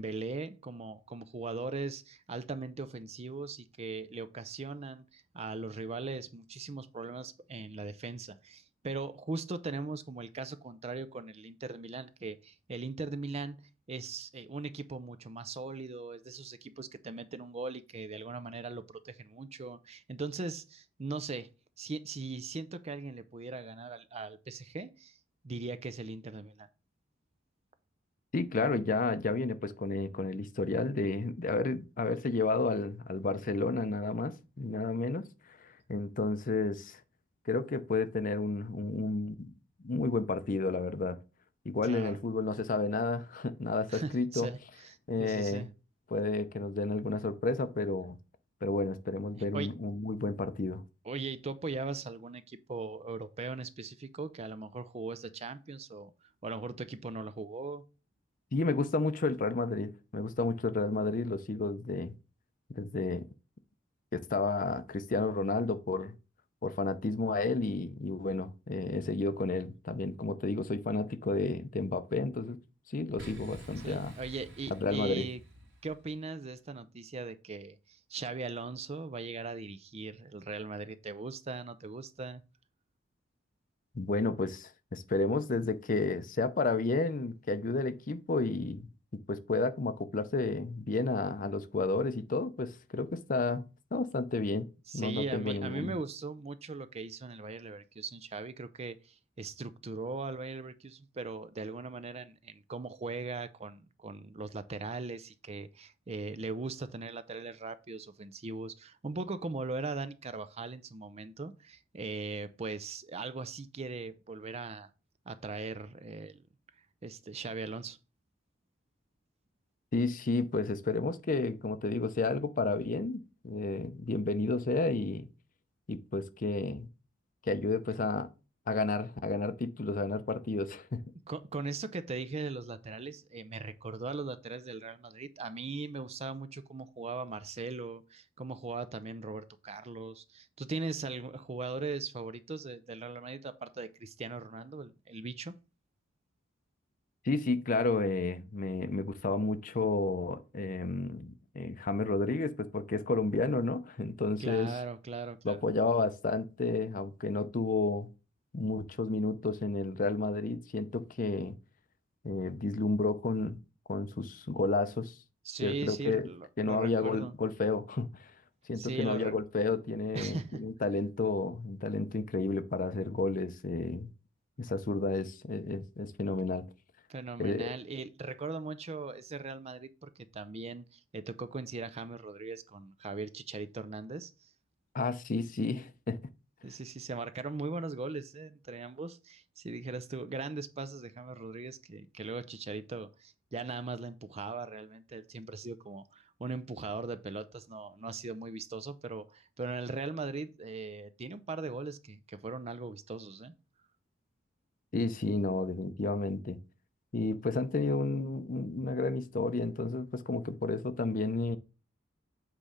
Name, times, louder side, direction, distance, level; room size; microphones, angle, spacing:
voice 1, 0.0-13.6 13.9-21.5 21.8-25.2 25.4-26.7 41.8-42.2 43.9-45.7 49.5-49.7 51.0-56.1 56.4-57.8 73.8-75.4 75.8-82.4 94.9-114.9 115.3-116.4 117.0-118.0 131.3-145.6 154.4-155.6 165.4-167.3 168.7-169.3 170.1-170.6 177.1-184.3 186.6-203.5, right 3 dB, 35° right, 0.5 m, -40 dB
voice 2, 28.3-35.3 35.6-37.0 37.5-39.5 39.8-41.2 41.7-44.5 45.1-45.7 46.1-48.2 48.6-50.8 58.5-62.1 62.7-63.3 64.1-66.2 66.6-72.6 72.9-74.1 74.7-75.3 83.9-93.6 93.9-94.7 94.9-95.9 119.9-125.3 125.9-126.9 127.4-128.3 128.7-131.0 147.2-154.7 155.4-158.1 158.5-161.6 162.2-163.6 163.9-165.1 165.6-166.3 166.6-168.3 168.7-174.1 174.6-176.7 177.4-177.7 184.9-186.2 204.9-206.6 207.1-211.6, left 3 dB, 45° left, 0.6 m, -31 dB
Boom, 73.2-76.1, right 1 dB, 75° right, 2.1 m, -49 dB
7.6 x 3.2 x 5.0 m
head